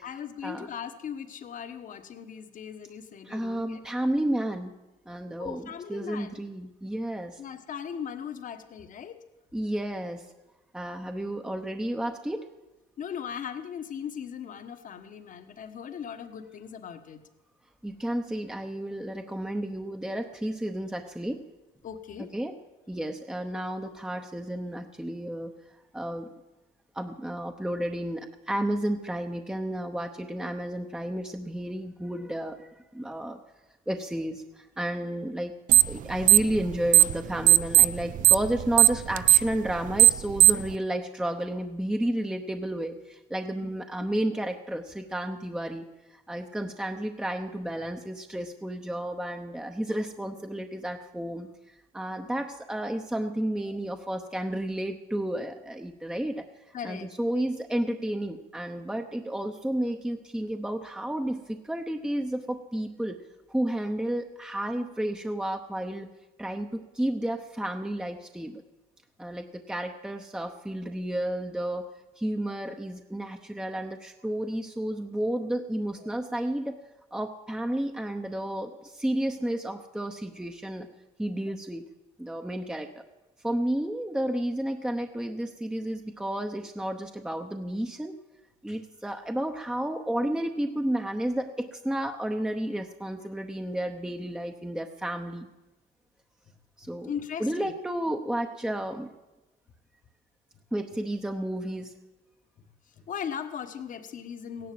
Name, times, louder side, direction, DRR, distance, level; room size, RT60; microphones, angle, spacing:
voice 1, 0.0-3.8 5.4-6.3 7.4-9.2 13.0-17.2 21.8-22.3 53.7-53.8 56.7-57.1 97.1-97.7 102.9-104.7, left 8 dB, 50° left, 9 dB, 1.4 m, -38 dB
voice 2, 3.2-4.7 5.1-5.6 5.9-7.4 9.5-10.2 10.7-12.4 17.8-21.4 22.3-22.5 22.9-25.5 25.9-26.3 26.9-33.4 33.9-35.5 35.9-63.2 63.5-66.1 66.4-68.6 69.2-71.9 72.2-76.8 77.1-80.9 81.2-81.8 82.2-83.0 83.4-88.2 88.6-95.5 96.8-97.1 97.4-99.1 100.7-101.9, right 1 dB, 5° right, 4 dB, 0.9 m, -32 dB
sound 1, 35.7-36.0 36.2-37.2 37.5-40.7, right 13 dB, 50° right, 0.4 m, -16 dB
15.5 x 11.0 x 7.7 m, 1.1 s
cardioid pair, 110°, 17 cm